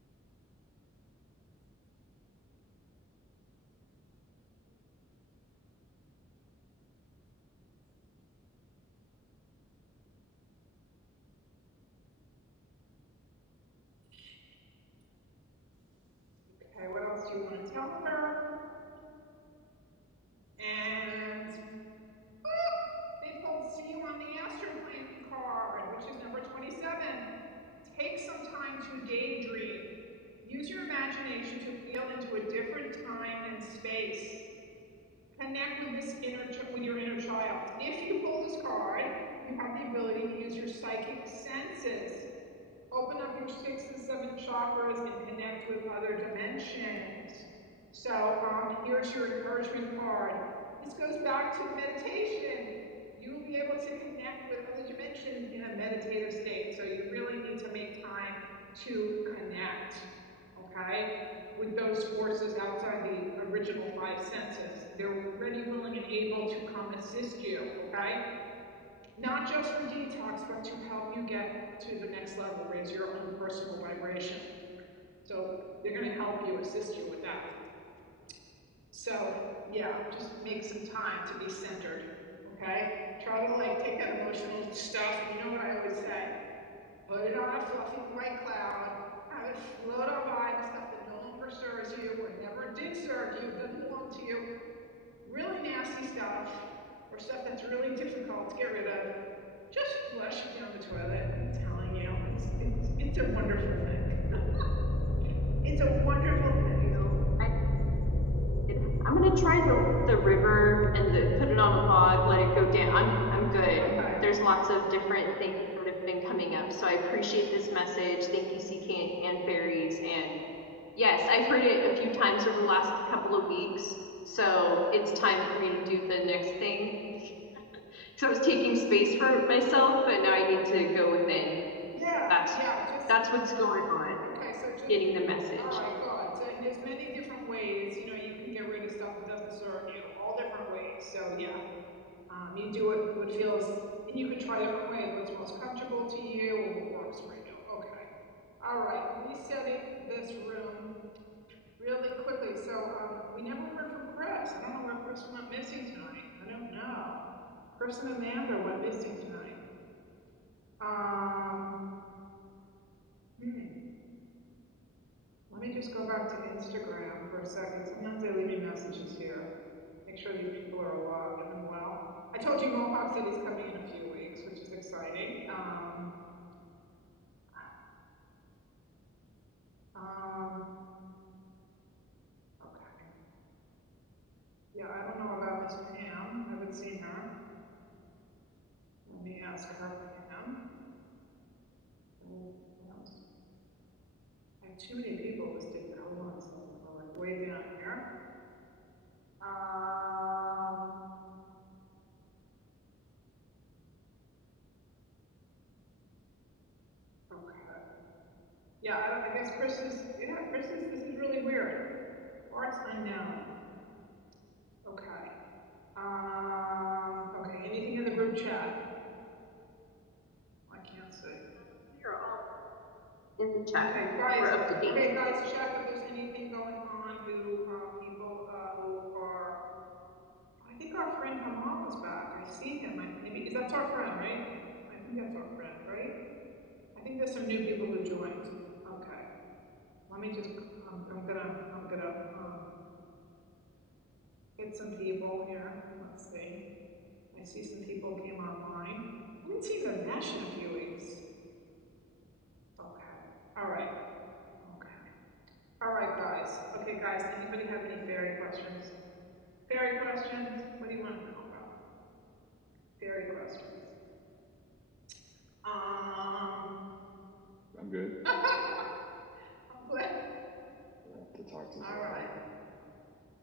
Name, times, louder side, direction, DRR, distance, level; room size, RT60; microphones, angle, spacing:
voice 1, 16.7-18.3 20.6-21.5 22.4-22.7 23.2-27.2 27.9-29.8 30.4-34.3 35.4-39.1 39.4-42.1 42.9-47.4 47.9-50.4 51.0-52.7 53.2-58.4 58.7-60.1 60.5-61.0 61.6-68.2 69.2-71.5 71.8-74.4 75.3-75.5 75.8-77.4 78.9-82.0 82.4-82.8 83.2-86.3 87.1-88.9 89.3-94.4 95.2-96.7 97.1-99.1 99.7-102.3 102.6-102.7 103.0-104.0 104.3-104.7 105.2-105.3 105.6-106.9 113.8-114.2 131.9-133.0 134.2-134.9 135.6-141.6 142.3-143.7 144.1-148.1 148.6-150.9 151.8-157.2 157.8-159.6 160.8-161.7 163.4-163.7 165.5-169.5 170.1-171.9 172.3-176.1 177.5-177.7 179.9-180.6 182.6-183.1 184.7-187.2 189.0-190.5 192.2-192.4 192.8-193.1 194.6-198.0 199.4-200.9 207.3-208.0 208.8-211.7 212.5-213.5 214.8-215.3 215.9-218.8 220.7-221.4 223.8-224.4 224.9-229.5 230.6-234.4 234.9-236.1 236.9-238.5 238.8-239.2 240.1-240.5 240.8-242.7 244.6-246.6 247.3-249.0 249.4-251.2 252.8-253.2 253.5-253.9 254.6-255.1 255.8-258.9 259.7-260.5 260.8-261.7 263.0-263.7 265.6-266.7 268.2-268.6 269.4-270.1 271.8-272.3, right 1 dB, 80° right, 3 dB, 5.0 m, -36 dB
sound 1, 100.9-113.5, left 1 dB, 55° left, 2.8 m, -30 dB
voice 2, 108.7-120.4 121.0-124.0 124.3-126.9 127.9-131.6 132.3-132.4 133.1-134.2 134.9-135.6 222.0-222.4 223.4-223.9 224.4-224.9, left 2 dB, 80° left, 0 dB, 3.2 m, -27 dB
voice 3, 267.7-268.1 271.0-272.4, equal, 5° right, -2 dB, 2.1 m, -44 dB
25.5 x 21.5 x 8.9 m, 2.7 s
head